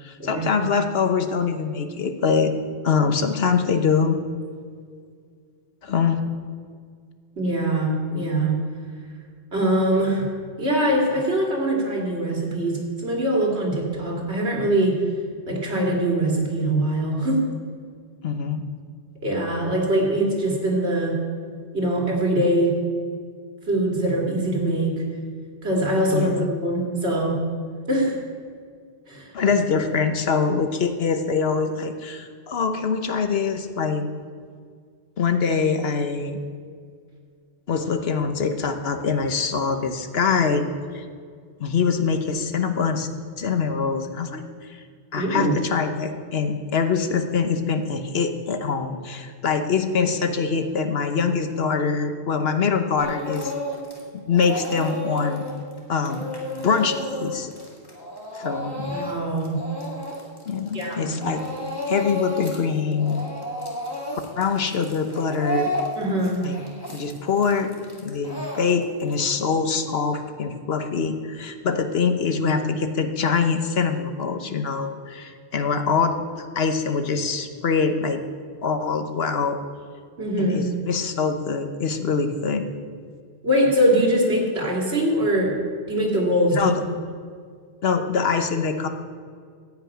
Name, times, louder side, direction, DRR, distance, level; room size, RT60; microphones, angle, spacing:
voice 1, 0.0-2.5 2.8-4.2 5.8-6.2 18.2-18.7 26.1-26.5 29.3-34.1 35.2-36.4 37.7-40.6 40.9-41.0 41.6-43.1 43.4-44.4 44.7-44.8 45.1-53.5 54.1-55.4 55.9-56.2 56.6-57.5 58.4-58.9 60.5-61.4 61.9-63.3 64.4-65.7 66.4-66.6 66.9-67.7 68.0-78.2 78.6-79.6 80.4-82.7 86.5-86.8 87.8-88.9, left 5 dB, 70° left, 7 dB, 1.2 m, -24 dB
voice 2, 7.4-8.6 9.5-10.3 10.6-15.0 15.5-17.5 19.2-21.2 21.7-22.8 23.7-25.0 25.6-26.3 26.6-27.5 27.9-28.2 29.1-29.6 45.2-45.5 58.9-59.6 60.7-61.2 66.0-66.4 80.2-80.7 83.4-85.6 85.9-86.8, right 1 dB, 85° right, -1 dB, 2.7 m, -22 dB
Speech / Crying sobbing, 53.0-54.0 54.3-60.9 61.2-62.6 62.9-69.1, left 1 dB, 20° left, 2.2 m, -32 dB
14.5 x 5.9 x 9.1 m, 2.1 s
omnidirectional pair, 1.1 m